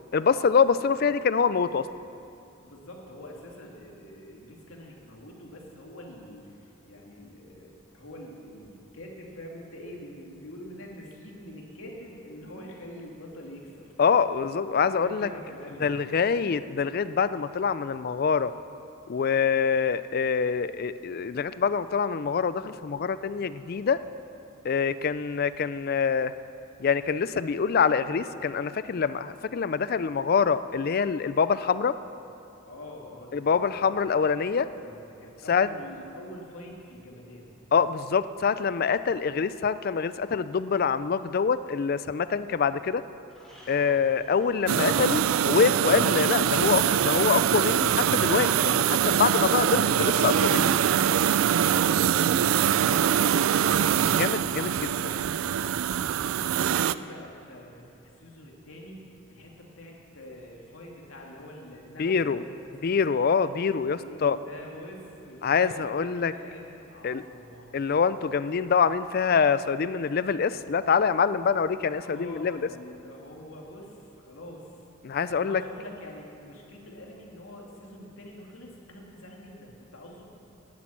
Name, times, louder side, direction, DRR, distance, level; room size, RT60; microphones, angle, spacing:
voice 1, 0.1-1.9 14.0-15.3 15.8-18.5 19.1-24.0 24.6-26.3 26.8-32.0 33.3-34.7 35.5-35.7 37.7-43.0 43.7-50.7 54.1-54.8 62.0-62.4 62.8-64.4 65.4-66.3 67.0-67.2 67.7-72.6 75.0-75.6, left 6 dB, 45° left, 14 dB, 0.4 m, -25 dB
voice 2, 2.6-14.2 14.7-16.0 32.6-33.6 34.6-37.5 43.8-44.1 51.6-53.9 54.6-62.6 64.0-67.7 72.0-74.0 74.3-74.7 75.4-80.2, left 1 dB, 85° left, -1 dB, 2.5 m, -45 dB
sound 1, 43.3-49.8, equal, ahead, 3.3 m, -51 dB
sound 2, 44.7-56.9, right 9 dB, 85° right, 0.4 m, -23 dB
11.5 x 10.5 x 8.8 m, 2.7 s
head